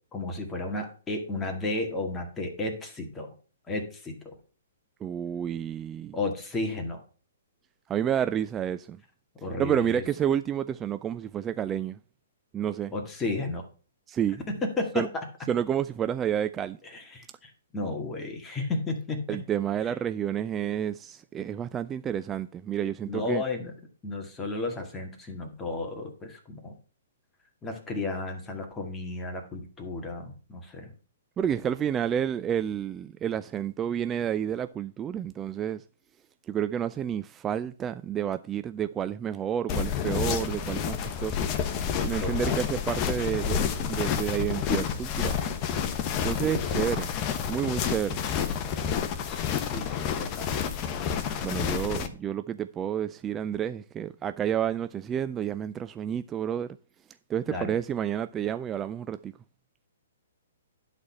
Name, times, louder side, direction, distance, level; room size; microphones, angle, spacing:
voice 1, 0.1-3.3 3.7-4.3 6.1-7.0 9.4-10.0 12.9-13.7 14.5-15.1 16.8-19.4 23.0-23.7 24.0-26.7 27.6-30.9 42.2-42.6 46.2-46.7 49.3-49.4 49.7-50.5 57.5-57.8, left 2 dB, 15° left, 2.1 m, -33 dB
voice 2, 5.0-6.2 7.9-9.0 9.6-12.0 12.5-12.9 14.1-14.4 15.0-15.1 15.5-16.8 19.3-23.4 31.4-35.8 36.5-41.5 42.0-45.4 46.2-47.1 47.5-48.2 51.4-56.7 57.3-59.3, right 9 dB, 20° right, 0.3 m, -30 dB
sound 1, 39.7-52.1, left 7 dB, 30° left, 1.1 m, -29 dB
11.0 x 4.2 x 5.8 m
hypercardioid pair, 135°, 0 cm